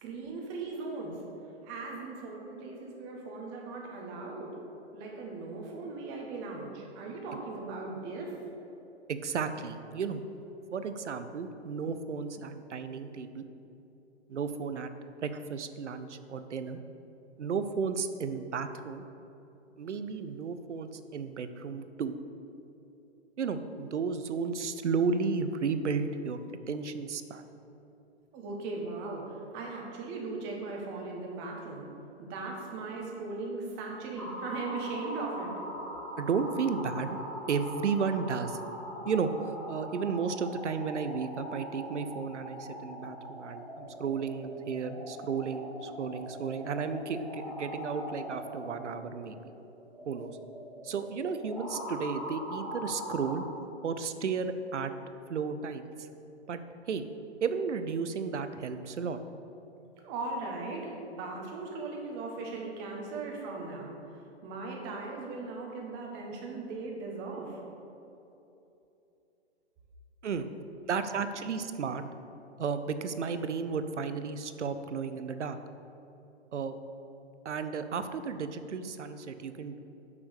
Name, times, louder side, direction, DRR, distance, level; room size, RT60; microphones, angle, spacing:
voice 1, 0.0-1.1 1.6-4.5 4.9-8.3 28.3-31.9 32.2-35.5 60.0-63.9 64.4-67.6, right 3 dB, 30° right, -1 dB, 1.6 m, -38 dB
voice 2, 9.1-10.2 10.7-13.4 14.3-14.9 15.2-16.8 17.4-19.0 19.8-22.1 23.4-27.4 36.2-37.2 37.5-38.6 39.0-39.3 39.7-49.4 50.1-50.3 50.8-53.4 53.8-54.9 55.3-56.1 56.5-56.6 56.9-57.1 57.4-59.2 70.2-70.5 70.9-72.0 72.6-75.6 76.5-76.8 77.4-79.8, right 5 dB, 90° right, 10 dB, 0.7 m, -33 dB
sound 1, 34.2-53.4, equal, 5° left, 1.1 m, -42 dB
6.2 x 5.9 x 6.5 m, 2.9 s
hypercardioid pair, 125°, 34 cm